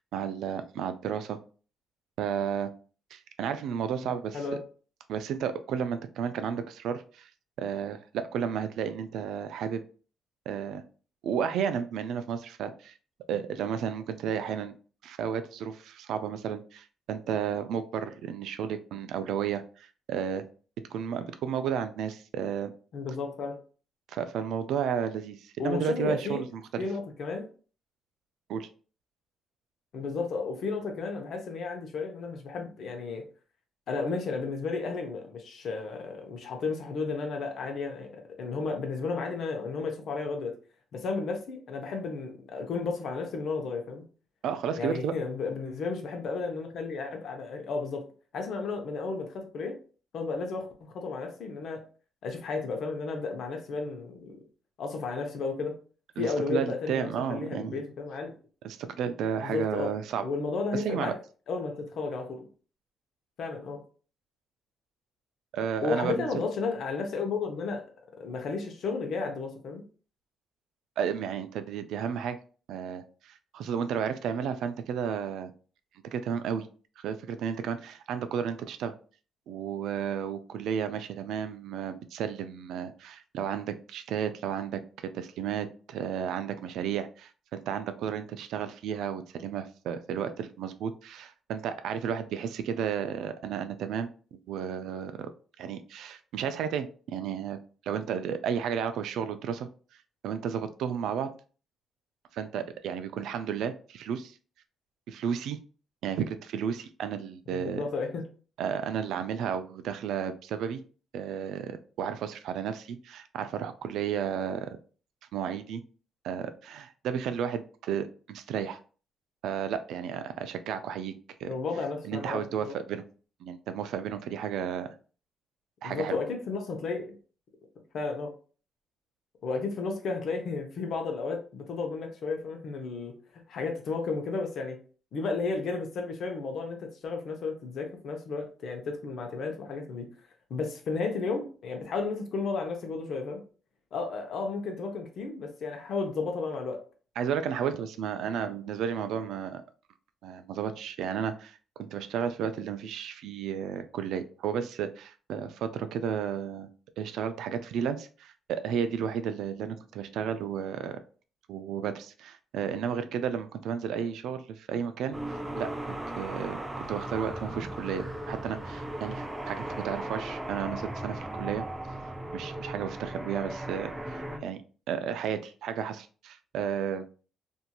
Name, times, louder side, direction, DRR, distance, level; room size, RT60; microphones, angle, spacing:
voice 1, 0.0-1.4 2.2-2.7 3.1-4.4 5.1-7.3 7.6-9.8 10.5-10.8 11.2-12.9 13.3-14.7 15.0-20.4 20.9-22.7 24.1-26.8 28.5-28.7 44.4-45.1 56.2-57.8 58.6-60.2 60.7-61.1 65.5-66.3 71.0-72.4 72.7-75.5 76.1-76.7 77.0-78.9 79.5-94.1 94.5-95.3 95.6-99.7 100.2-101.3 102.3-104.3 105.1-105.6 106.0-107.8 108.6-110.8 111.1-114.8 115.3-115.8 116.2-118.8 119.4-121.1 121.4-121.5 122.0-123.0 123.4-124.9 125.8-126.2 147.2-149.6 150.2-156.7 157.0-161.0 161.5-171.6 172.3-174.6 174.9-177.1, right 8 dB, 80° right, 10 dB, 0.3 m, -33 dB
voice 2, 4.0-4.6 22.9-23.6 25.6-26.4 26.8-27.5 29.9-33.2 33.9-38.1 38.4-40.5 40.9-44.1 44.7-48.1 48.3-49.8 50.1-51.8 52.2-54.4 54.8-55.7 56.2-58.3 59.4-59.9 60.2-61.2 61.5-62.4 63.4-63.8 65.8-67.8 68.2-69.8 107.5-108.2 121.4-122.7 125.8-127.2 127.9-128.3 129.4-134.8 135.1-140.1 140.5-143.4 143.9-146.8 174.3-174.4, left 4 dB, 65° left, 4 dB, 0.7 m, -33 dB
sound 1, 165.1-174.4, right 1 dB, 15° right, 0.5 m, -37 dB
2.8 x 2.6 x 2.2 m, 0.39 s
cardioid pair, 90°, 0 cm